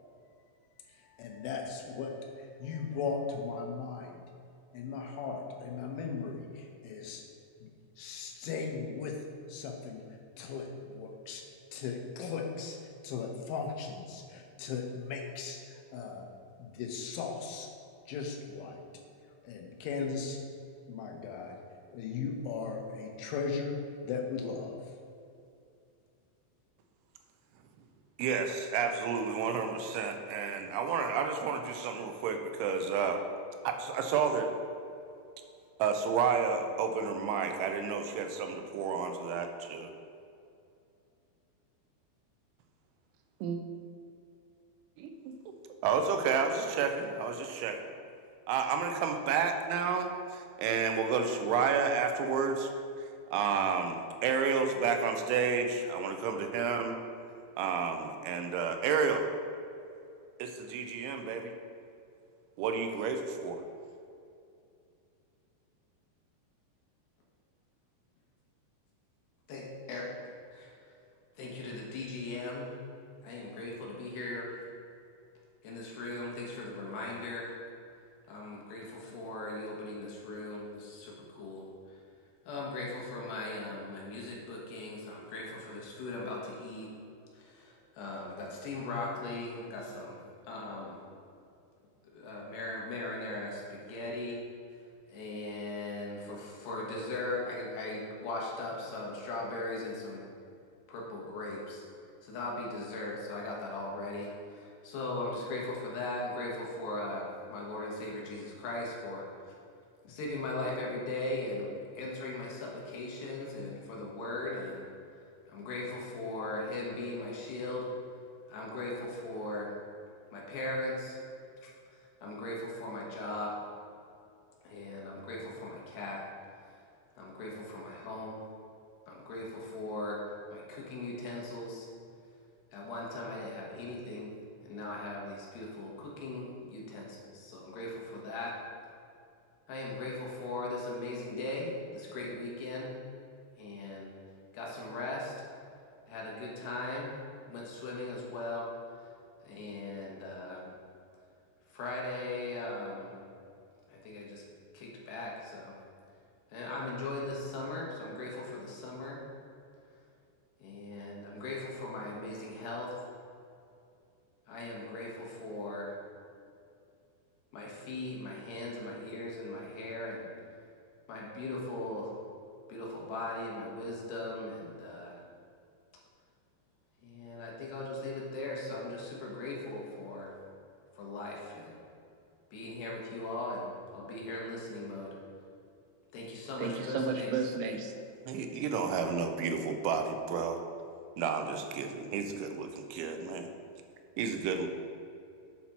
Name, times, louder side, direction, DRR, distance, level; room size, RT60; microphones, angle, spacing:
voice 1, 1.2-4.2 4.7-7.2 7.6-7.7 8.0-9.2 9.5-10.0 10.4-11.4 11.7-12.8 13.0-16.3 16.6-17.7 18.1-18.8 19.4-20.4 20.9-24.8, left 5 dB, 90° left, 3 dB, 3.3 m, -37 dB
voice 2, 28.2-33.2 33.6-34.5 35.8-39.9 43.4-43.6 45.8-47.9 48.5-52.7 53.3-57.0 57.6-59.2 60.4-61.5 62.6-63.6 186.6-187.9 188.3-190.6 191.2-193.5 194.2-194.7, right 6 dB, 85° right, 6 dB, 3.1 m, -31 dB
voice 3, 69.5-70.9 71.3-72.7 73.2-74.6 75.6-77.5 78.3-82.0 82.5-86.9 87.3-90.2 90.5-91.0 92.1-94.4 95.1-100.2 100.9-101.8 102.2-109.5 110.0-114.9 115.5-117.9 118.5-119.7 120.3-121.2 121.6-123.6 124.6-126.2 126.6-126.8 127.2-128.4 129.1-130.2 130.5-131.9 132.7-134.3 134.6-138.6 139.7-143.0 143.6-144.1 144.5-145.5 146.1-147.2 147.5-148.7 149.0-149.1 149.4-150.8 151.7-153.2 153.9-154.4 154.7-155.7 156.5-159.2 160.6-163.0 164.5-166.0 167.5-170.3 171.1-172.1 172.7-175.2 177.0-180.3 180.9-181.8 182.5-185.2 186.1-187.5, left 2 dB, 70° left, -3 dB, 3.2 m, -39 dB
8.4 x 6.0 x 4.2 m, 2.6 s
omnidirectional pair, 5.3 m